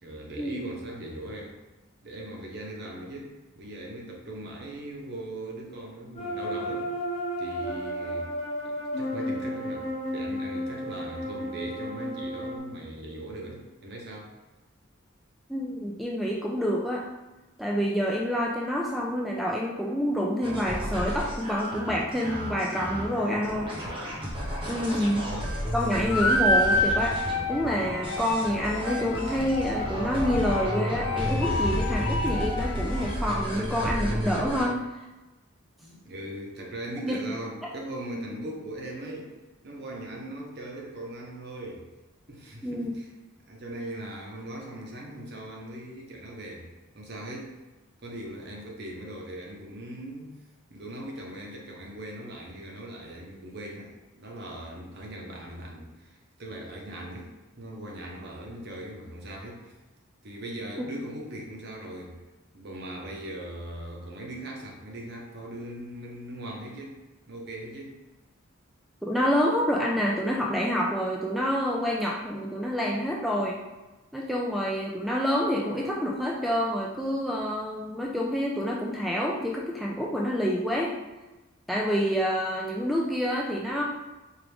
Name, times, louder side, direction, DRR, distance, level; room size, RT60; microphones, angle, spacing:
voice 1, 0.0-1.6 2.0-6.9 7.4-8.3 8.6-14.3 24.6-25.1 35.8-39.3 39.6-41.9 42.3-43.1 43.5-47.6 48.0-50.3 50.7-57.3 57.6-59.7 60.2-62.2 62.5-67.0 67.3-68.0, right 1 dB, 55° right, -1 dB, 0.8 m, -40 dB
sound 1, 6.2-12.6, equal, 35° left, 0.7 m, -33 dB
voice 2, 15.5-17.0 17.6-23.7 24.7-25.3 25.7-27.2 27.5-34.8 37.0-37.2 38.2-38.3 42.6-42.9 69.0-73.6 74.1-80.9 81.7-83.8, equal, ahead, -3 dB, 0.3 m, -27 dB
sound 2, 20.4-34.6, equal, 25° right, 0.9 m, -32 dB
sound 3, 26.0-33.1, left 2 dB, 90° left, 0.9 m, -29 dB
4.6 x 2.5 x 3.4 m, 1.1 s
head